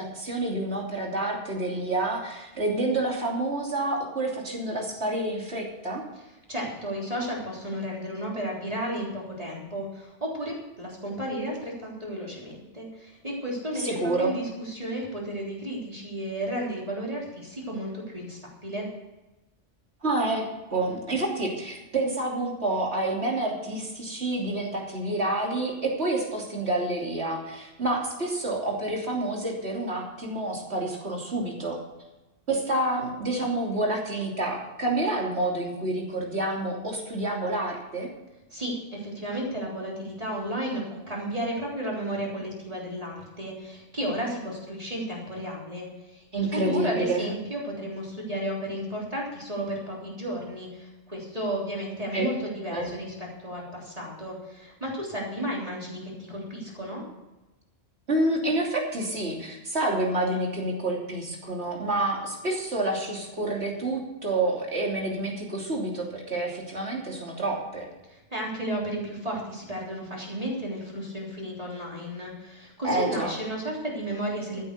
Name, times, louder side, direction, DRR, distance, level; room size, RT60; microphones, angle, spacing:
voice 1, 0.0-6.0 13.7-14.3 20.0-20.4 20.7-31.8 32.5-38.1 46.3-47.3 52.1-52.3 52.7-52.9 58.1-67.9 72.8-73.3, right 2 dB, 60° right, -1 dB, 3.4 m, -28 dB
voice 2, 6.5-18.9 38.5-57.0 68.1-74.6, equal, 30° right, -4 dB, 3.7 m, -33 dB
14.5 x 8.6 x 6.7 m, 1.0 s
omnidirectional pair, 1.2 m